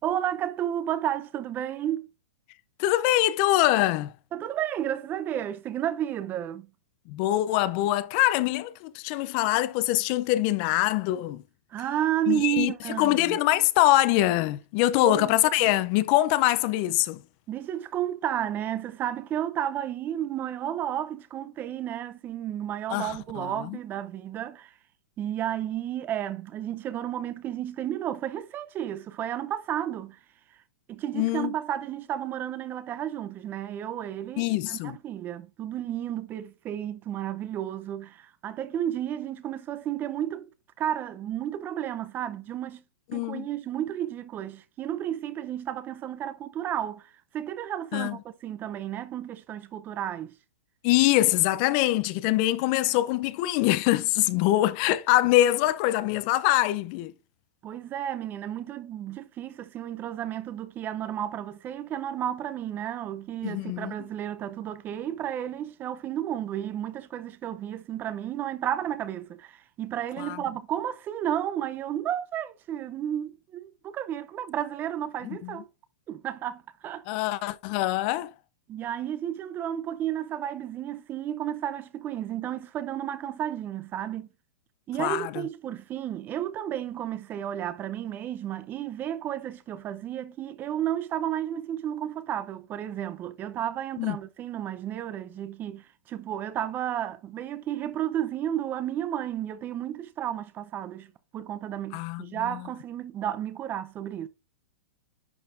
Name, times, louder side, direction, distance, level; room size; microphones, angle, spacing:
voice 1, 0.0-2.1 4.3-6.7 11.7-13.4 15.0-15.3 15.6-15.7 17.5-24.8 25.2-30.2 30.9-40.5 40.8-42.8 43.1-50.4 57.6-75.7 76.1-77.1 78.7-84.3 84.9-104.3, right 11 dB, 25° right, 0.6 m, -32 dB
voice 2, 2.8-4.1 7.1-11.4 12.3-12.7 13.0-17.2 22.9-23.8 31.1-31.5 34.4-35.0 43.1-43.5 47.9-48.2 50.8-57.1 63.4-63.9 70.2-70.4 75.2-75.5 77.1-78.3 85.0-85.3 94.0-94.2 101.9-102.6, left 15 dB, 40° left, 0.5 m, -24 dB
10.5 x 4.2 x 2.5 m
hypercardioid pair, 135°, 8 cm